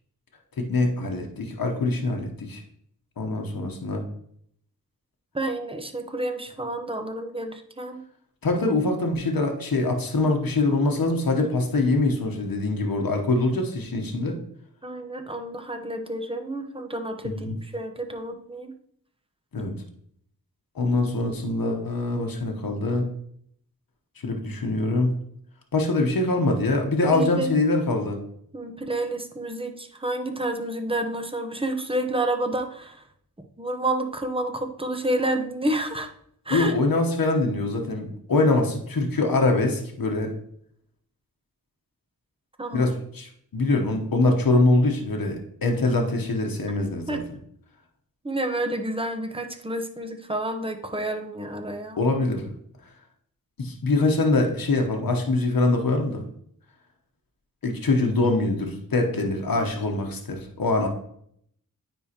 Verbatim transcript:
Tekne hallettik. Alkol işini hallettik. Ondan sonrasında Ben yine şey kuru yemiş falan da alırım gelirken. tabii tabii ufaktan bir şeyler şey atıştırmalık bir şeyler olması lazım. Sadece pasta yemeyiz sonuçta dediğin gibi orada. Alkol olacaksa işin içinde. Aynen onu da hallederim. Hem de not Hı hı. edeyim şöyle de unutmayayım. Evet. Ondan sonrasında e, başka ne kaldı? Şöyle bir düşünüyorum. Başka da bir şey kalmadı ya. Bir de alacağım Peki seriler kaldı. hmm, playlist müzik hangi tarz müziklerden hoşlanır? Bu çocuk sürekli arabada vurmalı, kırmalı, kopmalı şeyler dinliyor. Yok oynaması falan dinliyor zaten. Oynaması türkü arabesk böyle biraz Tamam. biliyorum on- onlar Çorumlu olduğu için öyle entel dantel şeyleri sevmezler zaten. Yine böyle güzel birkaç klasik müzik falan da koyarım ya araya. Olabilir. İki- Birkaç tane de şey yapalım. Aşk müziği falan da koyalım da. Belki çocuğun doğum günüdür. Dertlenir, aşık olmak ister. O an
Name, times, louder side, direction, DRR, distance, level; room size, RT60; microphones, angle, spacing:
voice 1, 0.6-2.6 3.2-4.0 8.4-14.4 17.2-17.6 19.5-19.8 20.7-23.0 24.2-25.1 25.7-28.2 36.5-40.3 42.7-47.2 52.0-52.5 53.6-56.2 57.6-60.9, left 2 dB, 75° left, 3 dB, 1.0 m, -24 dB
voice 2, 5.3-8.0 14.8-18.7 27.0-27.5 28.5-33.0 33.6-36.1 36.5-36.7 42.6-43.0 47.1-47.2 48.2-52.0, right 1 dB, 15° right, 6 dB, 0.9 m, -29 dB
9.4 x 3.7 x 2.8 m, 0.68 s
wide cardioid pair, 50°, 35 cm